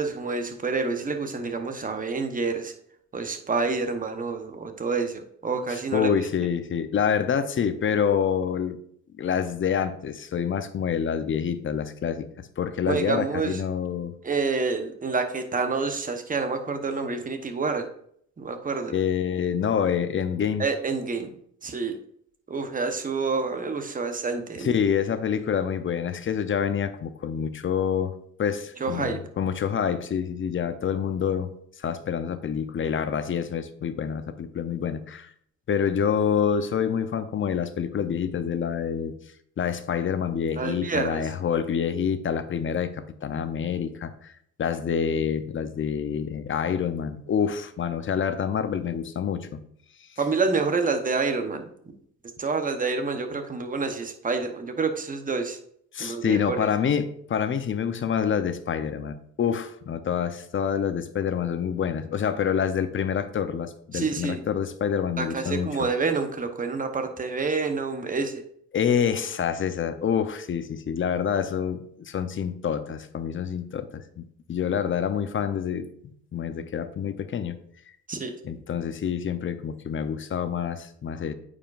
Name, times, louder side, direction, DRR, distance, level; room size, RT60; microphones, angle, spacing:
voice 1, 0.0-2.7 3.1-6.1 12.9-13.6 14.2-17.9 18.4-18.9 20.6-21.3 21.6-22.0 22.5-24.8 28.8-29.2 40.6-41.3 50.2-51.7 52.4-55.6 56.0-56.7 63.9-64.4 65.2-68.4 78.1-78.4, right 4 dB, 25° right, 6 dB, 1.0 m, -28 dB
voice 2, 5.7-8.8 9.2-12.3 12.6-14.1 18.9-20.6 24.6-31.5 31.8-35.3 35.7-39.2 39.6-44.3 44.6-49.6 55.9-65.7 68.7-77.6 78.4-81.3, left 7 dB, 40° left, 11 dB, 0.6 m, -27 dB
8.8 x 4.9 x 2.5 m, 0.66 s
cardioid pair, 90°, 30 cm